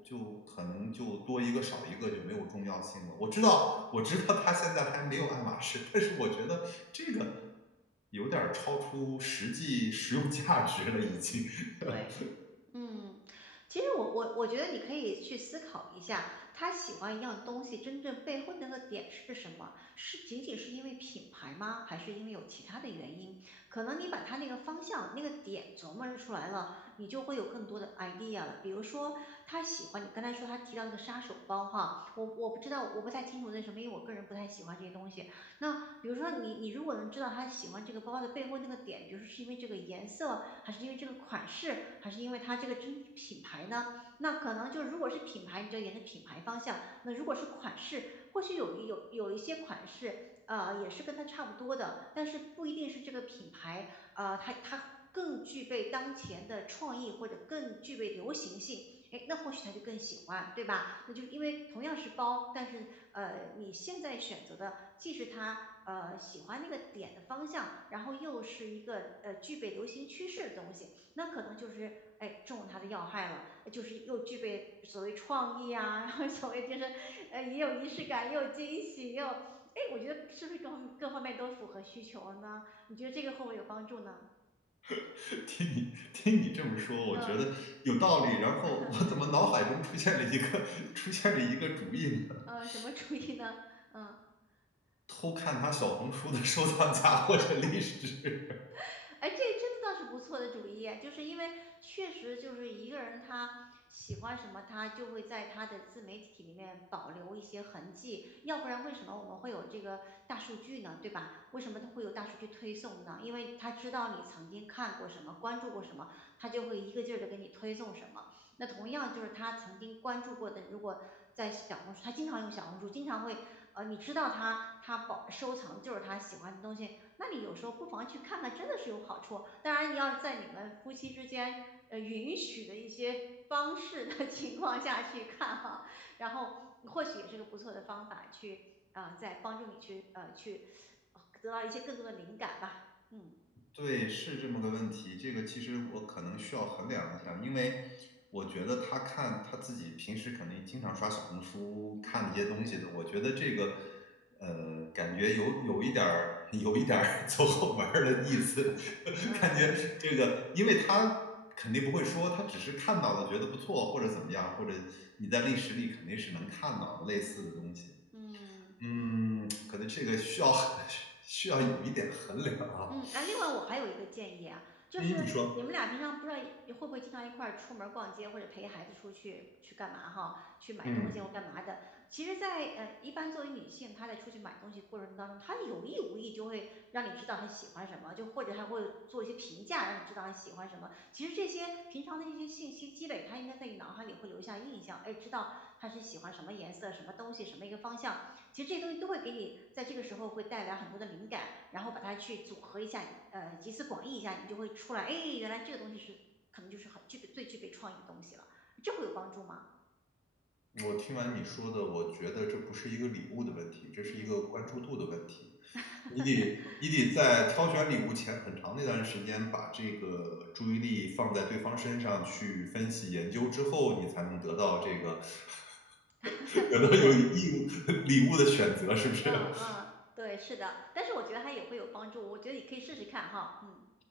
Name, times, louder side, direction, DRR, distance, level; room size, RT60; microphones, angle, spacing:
voice 1, 0.1-7.3 8.1-12.3 84.8-92.8 95.1-98.6 143.7-148.1 148.3-154.1 154.4-161.2 161.6-167.7 168.3-168.5 168.8-173.2 175.0-175.5 180.8-181.1 210.7-215.4 215.6-215.8 216.1-216.5 216.8-225.8 226.2-229.7, left 1 dB, 40° left, 3 dB, 0.6 m, -33 dB
voice 2, 11.0-11.3 11.8-12.1 12.7-50.1 50.5-54.9 55.1-71.9 72.2-84.2 87.1-87.5 88.6-88.9 92.5-94.2 96.8-96.9 98.7-131.6 131.9-133.2 133.5-136.5 136.8-138.6 138.9-142.8 143.1-143.3 152.0-152.4 158.3-159.6 160.0-160.1 164.3-164.6 167.1-167.7 168.1-168.7 172.9-206.2 206.5-209.7 214.0-214.4 215.7-216.3 216.6-217.0 226.2-226.7 227.0-227.2 229.2-229.9 230.2-233.9, right 1 dB, 10° right, 2 dB, 0.4 m, -42 dB
6.3 x 5.6 x 3.0 m, 1.0 s
head